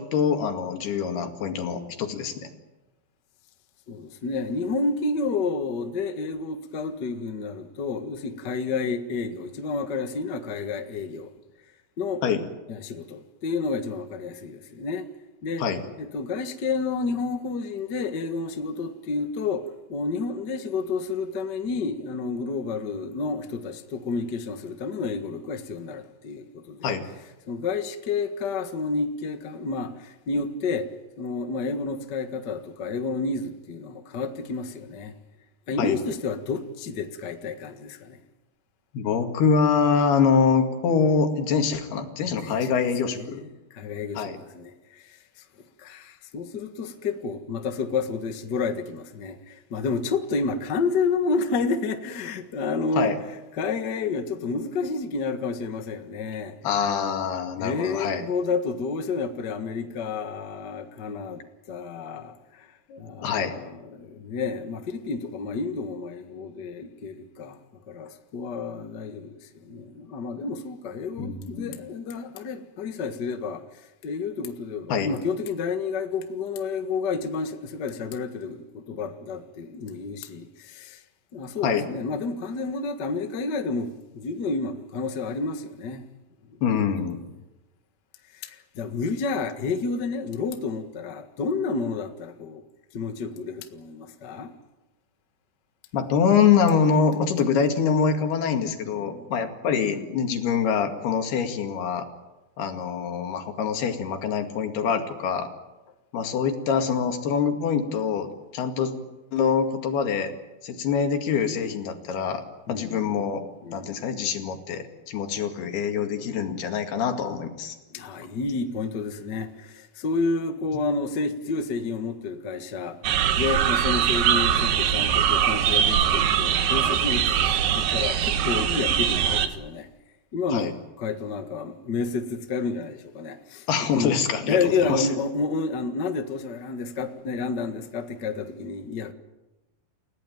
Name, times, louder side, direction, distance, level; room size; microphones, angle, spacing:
voice 1, 0.0-2.5 12.2-12.4 15.6-15.8 26.8-27.0 35.8-36.0 38.9-43.4 44.2-44.4 53.0-53.2 56.6-58.3 62.9-63.5 71.2-71.7 74.9-75.1 81.6-81.9 86.6-87.2 95.9-102.1 102.6-105.5 106.1-108.9 109.3-110.3 110.6-113.4 113.7-117.8 130.5-130.7 133.7-135.1, left 6 dB, 85° left, 4.2 m, -25 dB
voice 2, 3.9-11.3 12.0-12.2 12.7-15.0 15.4-15.6 16.0-19.6 19.9-27.0 27.5-30.9 31.2-35.1 35.7-38.2 42.2-42.7 43.2-45.2 45.8-56.6 57.6-61.4 61.7-62.7 63.0-67.6 67.9-73.6 74.0-81.0 81.3-86.0 86.5-86.6 88.3-92.6 92.9-94.5 99.0-99.2 112.7-113.3 113.6-114.1 116.0-116.4 117.9-129.9 130.3-130.7 131.0-133.7 133.9-134.2 134.5-139.1, left 4 dB, 50° left, 1.3 m, -30 dB
sound 1, 123.0-129.5, right 9 dB, 85° right, 3.5 m, -22 dB
29.5 x 16.5 x 9.3 m
omnidirectional pair, 4.4 m